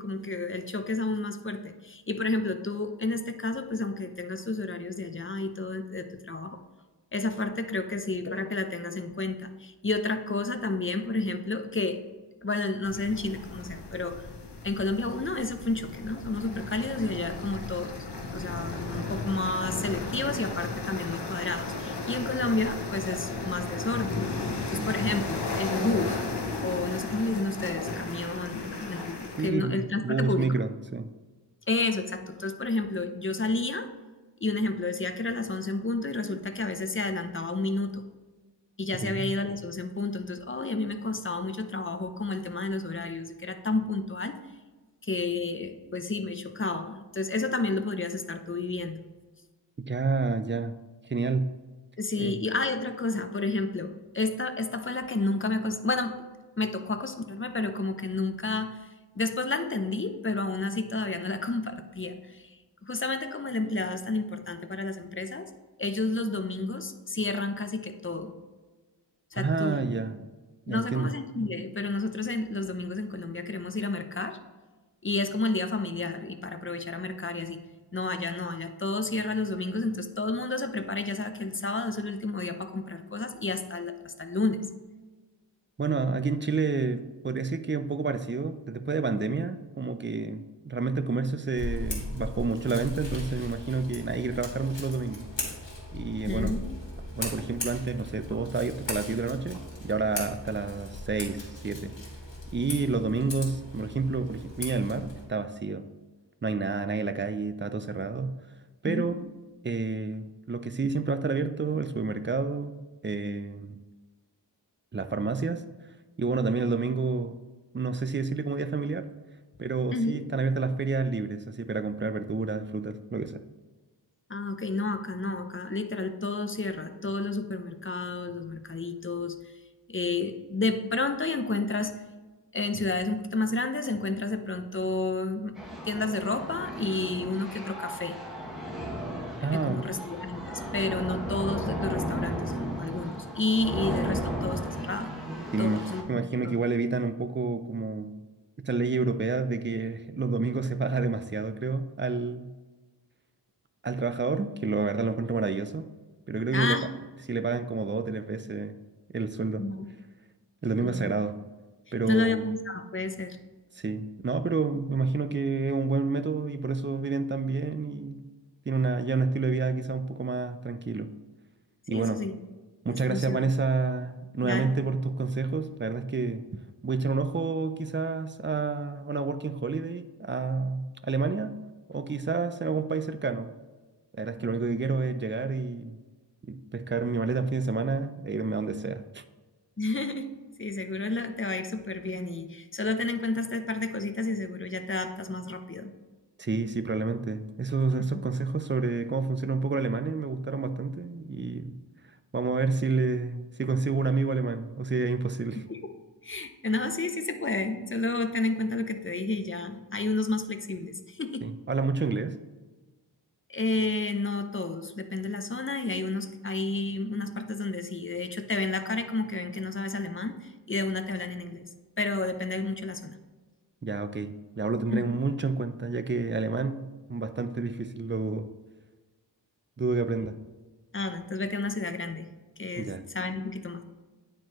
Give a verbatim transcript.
como que el choque es aún más fuerte. Y por ejemplo, tú en este caso, pues aunque tengas tus horarios de allá y todo de, de tu trabajo, esa parte creo que sí, para que la tengas en cuenta. Y otra cosa también, por ejemplo, que, bueno, no sé en Chile cómo sea, pero en Colombia, uno, eso fue un choque, ¿no? Somos súper cálidos y allá como todos, o sea, un poco más selectivos y aparte también muy cuadrados. Y en Colombia, pues es más desorden. Entonces, por ejemplo, el bus, o no sé cómo dicen ustedes, camión, el, que no- el Sí, transporte bus, público. micro, sí. Eso, exacto. Entonces, por ejemplo, yo salía y un ejemplo decía que era las once en punto y resulta que a veces se adelantaba un minuto y ya se había ido a las once en punto. Entonces, oh, y a mí me costaba mucho trabajo como el tema de los horarios, de que era tan puntual que, pues sí, me chocaba. Entonces, eso también lo podrías estar tú viviendo. Ya, ya, genial. Sí, Eh, y hay otra cosa, por ejemplo, esta, esta fue la que nunca me acostumbré, bueno, me tocó acostumbrarme, pero como que nunca, después la entendí, pero aún así todavía no la compartía. Justamente como el empleado es tan importante para las empresas, ellos los domingos cierran casi que todo. O sea, ah, tú, ya, ya no sé cómo es entiendo. en Chile, pero nosotros en, los domingos en Colombia queremos ir a mercar y es como el día familiar y para aprovechar a mercar y así. No, allá no, allá todo cierra los domingos, entonces todo el mundo se prepara y ya sabe que el sábado es el último día para comprar cosas y hasta el, hasta el lunes. Bueno, aquí en Chile podría decir que es un poco parecido. Después de pandemia, como que realmente el comercio se bajó mucho la venta, entonces me imagino que nadie quiere trabajar mucho los domingos. Y bueno, Mm. bueno, por ejemplo, antes, no sé, todo estaba abierto hasta las diez de la noche y ahora hasta las seis siete. Y los domingos, por ejemplo, por ejemplo, Viña del Mar está vacío. No hay nada, nadie en la calle, está todo cerrado. Pero eh, lo que sí siempre va a estar abierto, el supermercado, eh, las farmacias. Y bueno, también el domingo, no sé si decirle como día familiar, pero sí Ujú. están abiertas las ferias libres, así para comprar verduras, frutas, lo que sea. Ah, ok, no, acá no, acá literal todo cierra, todos los supermercados, los mercaditos. Eh, de pronto y encuentras en ciudades un poquito más grandes, encuentras de pronto tiendas de ropa y uno que otro café, eh, como Ah, restaurantes, pero no todos los restaurantes, sino algunos. Y, y de resto todo está cerrado, sí, me todos. imag- me imagino que igual evitan un poco como estas leyes europeas de que los domingos se paga demasiado, creo, al, al trabajador, que lo, la verdad lo encuentro maravilloso, pero creo que le pa- Ah, si le pagan como dos o tres veces el sueldo. no, El domingo es no, sagrado, no lo había pero pensado, puede ser. sí, no, pero me imagino que es un buen método y por eso viven tan bien y tienen una, ya un estilo de vida quizá un poco más tranquilo. Y Sí, eso bueno, sí, les muchas gracias funciona. Vanessa nuevamente Dale. por tus consejos. La verdad es que voy a echar un ojo quizás a una Working Holiday a Alemania o quizás en algún país cercano. La verdad es que lo único que quiero es llegar y, y pescar mi maleta en fin de semana e irme a donde sea. Sí, seguro la- te va a ir súper bien y solo ten en cuenta este par de cositas y seguro ya te adaptas más rápido. Sí, sí, probablemente. Esos, esos consejos sobre cómo funciona un poco el alemán me gustaron bastante y vamos a ver si, le, si consigo un amigo alemán o si es imposible. No, sí, sí se puede. Solo ten en cuenta lo que te dije y ya hay unos más flexibles. Sí. ¿Habla mucho inglés? Eh, no todos, depende de la zona y hay unos, hay unas partes donde sí, de hecho te ven la cara y como que ven que no sabes alemán y de una te hablan en inglés, pero depende mucho de la zona. Ya, ok. Ya lo tendré mucho en cuenta, ya que alemán bastante difícil, lo dudo, dudo que aprenda. Ah, no, entonces vete a una ciudad grande que Ya. saben un poquito más.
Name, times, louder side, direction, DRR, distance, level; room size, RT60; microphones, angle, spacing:
voice 1, 0.0-6.6 7.1-12.0 12.4-14.3 14.6-17.9 18.3-24.3 24.7-26.2 26.6-30.6 31.7-33.9 34.4-38.0 38.8-44.3 45.0-49.0 52.0-56.2 56.6-58.9 59.2-62.6 62.8-65.5 65.8-68.3 69.3-69.8 70.7-74.4 75.0-77.6 77.9-84.6 96.3-96.7 108.8-109.2 119.9-120.2 124.3-129.4 129.9-131.9 132.5-135.5 135.8-138.2 139.5-145.1 145.6-146.0 146.4-146.6 156.5-156.9 159.6-159.9 160.8-161.1 162.1-163.4 171.9-172.4 173.1-173.4 174.4-174.8 189.8-190.3 190.6-195.9 205.7-205.8 206.2-211.4 213.5-221.7 222.0-223.2 224.9-225.0 230.9-232.3 232.6-233.8, left 3 dB, 30° left, 8 dB, 0.6 m, -31 dB
sound 1, 12.8-29.5, left 3 dB, 65° left, 0.9 m, -35 dB
voice 2, 29.4-31.1 39.0-39.3 49.8-50.7 51.0-51.5 52.2-52.4 69.4-70.3 70.7-71.1 85.8-95.3 95.9-96.5 97.2-101.9 102.5-105.8 106.4-108.4 108.8-109.3 109.6-113.8 114.9-115.6 116.2-117.4 117.7-119.1 119.6-123.4 139.4-139.8 145.5-145.8 146.1-148.2 148.6-152.5 153.8-155.9 156.3-156.8 157.3-158.8 159.1-159.6 160.6-161.4 161.9-162.4 163.7-168.2 168.7-171.1 171.9-172.2 172.8-176.4 176.8-181.5 181.9-183.5 184.1-186.0 186.5-189.2 196.4-201.8 202.3-205.6 211.4-212.4 223.8-228.5 229.8-230.4 232.8-233.0, right 4 dB, 30° right, 11 dB, 0.4 m, -29 dB
Scissors, 91.5-105.2, left 2 dB, 85° left, 1.5 m, -38 dB
sound 2, 135.6-146.0, equal, ahead, 1.5 m, -34 dB
9.3 x 4.5 x 3.0 m, 1.2 s
wide cardioid pair, 50°, 43 cm